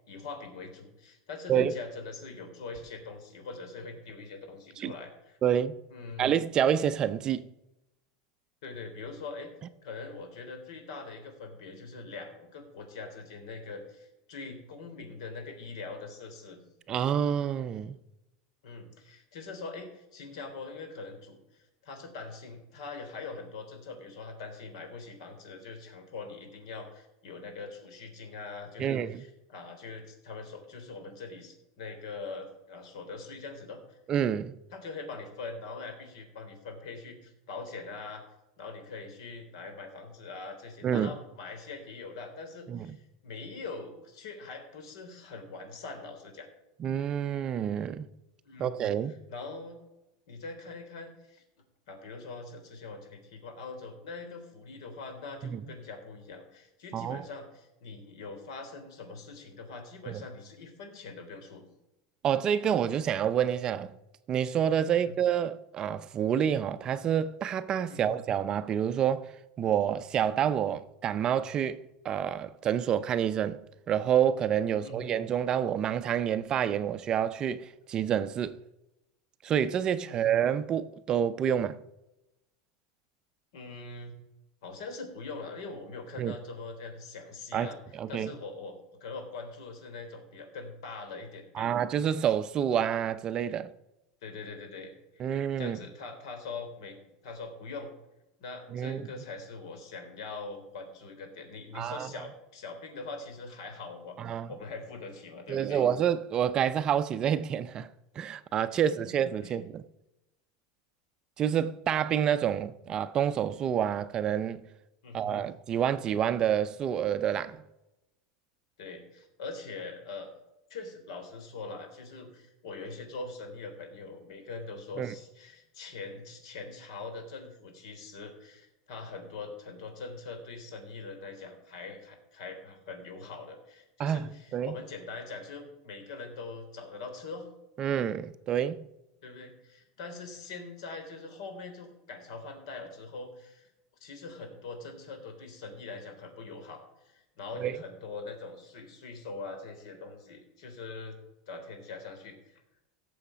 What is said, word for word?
以画笔为主，但是人家真的是有做一些东西，或者是会丢一些东西出来。对，嗯 ，at least 交一些成绩。对对，比如说，哎，可能我觉得最大的一个分别就是两个国家之间那个最公平的那个医疗的设施。啊，嗯，就是说，哎，新加坡因为可能主他是担心，他也还有很多政策，比如说他担心买不起房子，就强迫你一定要有那个储蓄金啊，就是、嗯、啊，就是他们说，就是我们这里那个呃所得税这样子的，嗯，他就会帮你分，然后呢必须帮你分配去保险啊。然后你可以去来买房子啊，这些，当然马来西亚也有的，但是没有，却还不是很完善，老实讲。嗯 ，OK。然后你再看一看啊，比如说之前我这里提过澳洲那一个福利的话，那就更加不一样。就基本上你有发生什么事情的话，基本上你是一分钱都不用出。哦，这个我就想要问一下，你说的这个啊福利哦，它是大大小小吗？比如说我小到我感冒去呃诊所看医生，然后可能有时候严重到我盲肠炎发炎，我需要去急诊室，所以这些全部都不用嘛？嗯，好像是不用了，因为我没有看到嗯，这么这样详细啊的，但是，OK。我我可能我关注的是那种比较更大的一点点。啊，就是手术啊之类的。对对对对对，这样子嗯他他说没，他说不用，那这个嗯才是我想要关注一个点。你你说小啊小病的话，其实还好，我我啊，们还付得起嘛，对不是是，我对？是我该是好奇这一点啊。啊，确实确实确实，就是大病那种啊，动手术啊，可能嗯哼。呃几万几万的数额的啦。对，而且呃，确实老实说了，就是我有一些做生意的朋友，每个人都说嗯前前朝的政府其实他很多很多政策对生意人来讲还还还很友好的，就是啊，对。我们简单来讲，就是每个人都找得到车哦，嗯，对。对不对？但是现在就是后面就改朝换代了之后，其实很多政策都对生意来讲很不友好，然后你对。很多那种税税收啊这些东西，就是呃添加上去，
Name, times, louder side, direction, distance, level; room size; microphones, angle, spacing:
voice 1, 0.1-5.4 5.9-6.3 8.6-9.5 9.8-16.6 18.6-34.0 34.7-38.3 38.6-46.5 48.5-48.7 49.3-49.8 50.3-51.4 51.9-61.6 64.9-65.1 67.9-68.1 74.7-75.0 80.1-80.2 83.5-84.2 84.6-87.8 88.1-91.7 94.2-97.0 97.2-97.9 98.4-105.8 108.7-109.1 109.4-109.5 115.0-115.3 118.8-120.3 120.7-137.5 139.2-143.7 144.0-151.2 151.5-152.6, left 4 dB, 80° left, 3.5 m, -43 dB
voice 2, 5.4-5.8 6.2-7.5 16.9-18.0 28.8-29.2 34.1-34.5 40.8-41.1 42.7-42.9 46.8-48.1 48.6-49.2 55.4-55.6 56.9-57.3 60.1-60.2 62.2-63.9 64.3-69.3 69.6-71.8 72.0-73.6 73.9-78.6 79.4-81.8 86.2-86.4 87.5-87.7 88.0-88.3 91.5-93.7 95.2-95.8 98.7-99.0 101.7-102.1 104.2-104.5 105.5-107.9 108.2-109.8 111.4-114.6 115.1-117.6 125.0-125.1 134.0-134.7 137.8-138.9 147.6-147.8, right 9 dB, 25° right, 0.5 m, -28 dB
17.0 x 7.1 x 5.0 m
supercardioid pair, 160°, 3 cm